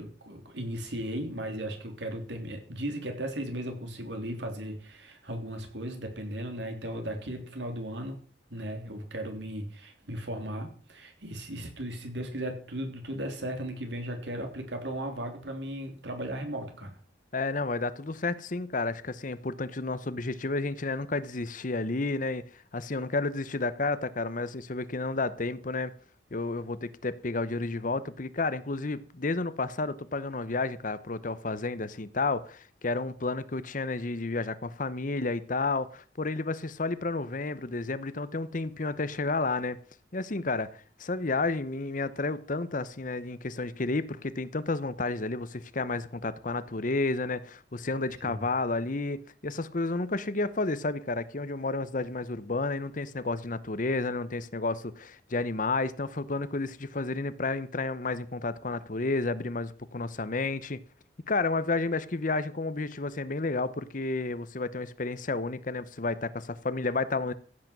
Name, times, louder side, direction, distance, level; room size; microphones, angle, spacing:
voice 1, 0.0-8.2 8.5-16.9 48.2-48.4, right 1 dB, 75° right, 3.4 m, -36 dB
voice 2, 17.3-22.5 22.7-25.9 26.3-39.8 40.1-60.8 61.3-67.3, left 3 dB, 45° left, 0.9 m, -31 dB
15.5 x 8.7 x 6.1 m
head